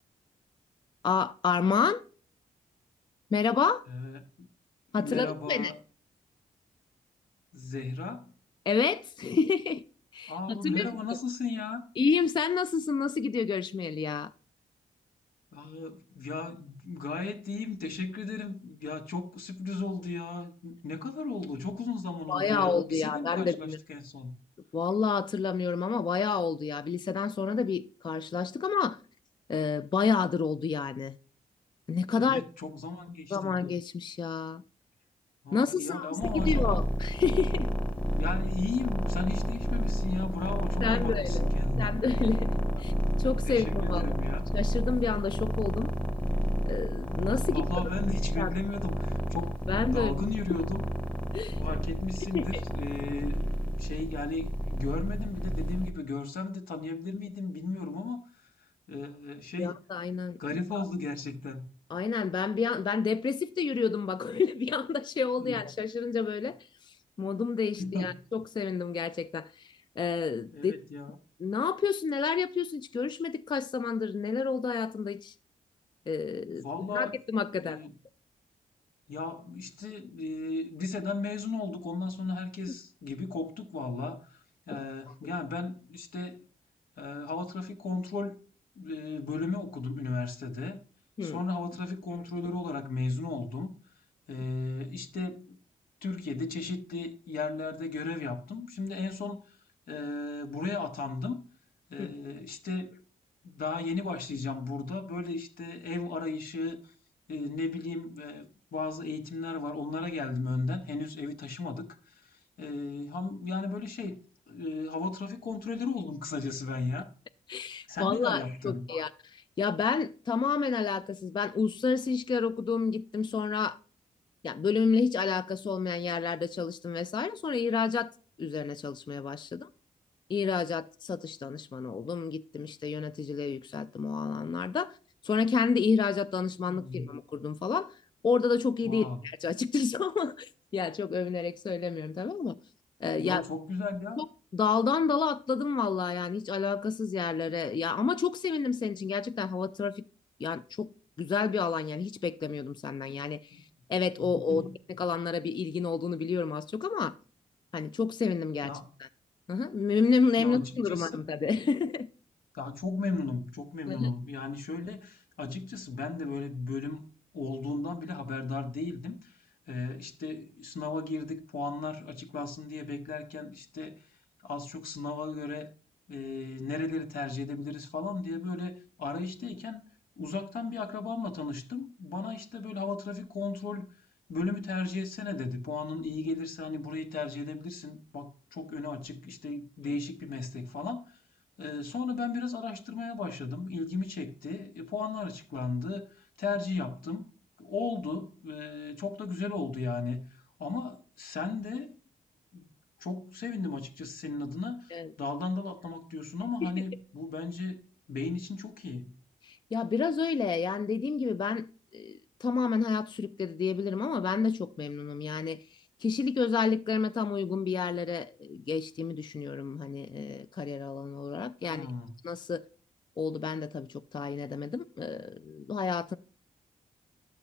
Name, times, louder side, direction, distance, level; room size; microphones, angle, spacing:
voice 1, 1.0-2.0 3.3-3.8 4.9-5.7 8.7-9.8 10.1-10.9 12.0-14.3 22.3-23.8 24.7-29.0 29.5-31.2 31.9-32.4 33.3-34.6 35.5-37.7 40.8-41.5 41.8-42.9 43.2-44.2 44.5-45.9 46.7-47.6 48.4-48.5 49.7-50.3 51.3-51.6 52.3-52.6 59.6-60.4 60.8-60.9 61.9-70.7 71.4-75.3 76.1-76.6 76.9-77.8 84.7-84.8 91.2-91.4 102.0-102.1 117.5-123.8 124.4-128.1 128.4-129.7 130.3-135.0 135.2-138.0 138.2-142.5 143.0-143.4 144.2-144.3 144.5-150.0 150.4-154.7 155.0-157.1 157.7-159.1 159.5-162.1 163.9-164.1 204.9-205.1 206.6-206.7 209.5-211.7 211.9-221.9 222.2-222.6 223.2-226.2, left 5 dB, 30° left, 0.3 m, -30 dB
voice 2, 3.9-4.5 4.9-5.8 7.5-8.3 10.3-11.9 15.5-24.3 32.1-33.5 35.4-36.8 37.9-42.0 42.7-42.8 43.5-44.4 47.4-49.6 49.9-50.8 51.6-53.5 53.8-58.5 58.9-59.8 60.4-61.7 65.4-65.6 67.8-68.2 70.5-71.1 76.5-77.1 77.6-77.9 79.1-86.4 87.0-88.4 88.8-90.8 91.2-93.7 94.3-95.6 96.0-99.6 99.9-101.4 101.9-103.0 103.4-106.9 107.3-114.2 114.5-117.1 117.9-119.0 136.8-137.1 138.8-139.2 143.2-144.2 153.5-153.6 154.2-154.7 158.6-158.9 160.4-161.2 162.5-167.0 167.3-174.1 174.4-175.7 176.1-179.8 180.2-183.9 184.3-191.2 191.6-197.3 197.6-202.0 202.5-202.7 203.0-207.8 208.1-209.2 221.6-222.2, left 4 dB, 85° left, 1.0 m, -35 dB
sound 1, 36.2-55.9, equal, 10° left, 0.8 m, -30 dB
11.0 x 6.9 x 2.9 m
cardioid pair, 65°, 15 cm